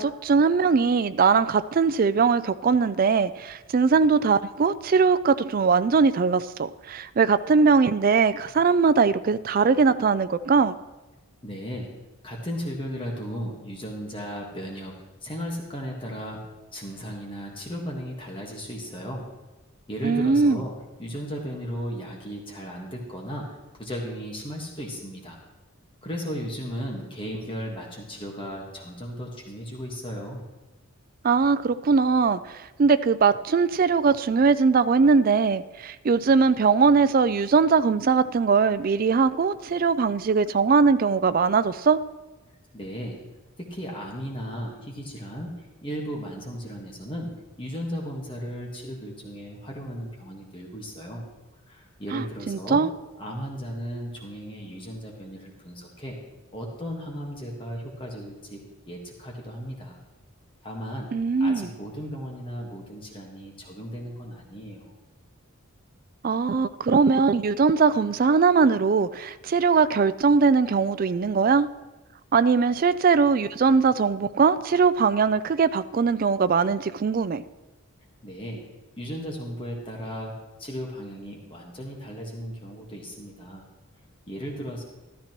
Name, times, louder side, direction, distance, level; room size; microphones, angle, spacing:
voice 1, 0.0-10.7 20.0-20.6 31.2-42.0 52.1-52.9 61.1-61.7 66.2-71.7 72.3-77.4, right 5 dB, 40° right, 0.3 m, -21 dB
voice 2, 11.4-11.9 12.2-14.9 15.2-16.4 16.7-19.3 19.9-25.4 26.0-30.4 42.7-43.2 43.6-51.2 51.7-52.8 53.2-56.2 56.5-60.0 60.6-61.1 61.4-64.9 78.2-78.6 79.0-80.3 80.6-83.6 84.3-84.9, equal, 25° left, 1.4 m, -35 dB
13.5 x 13.0 x 3.0 m
head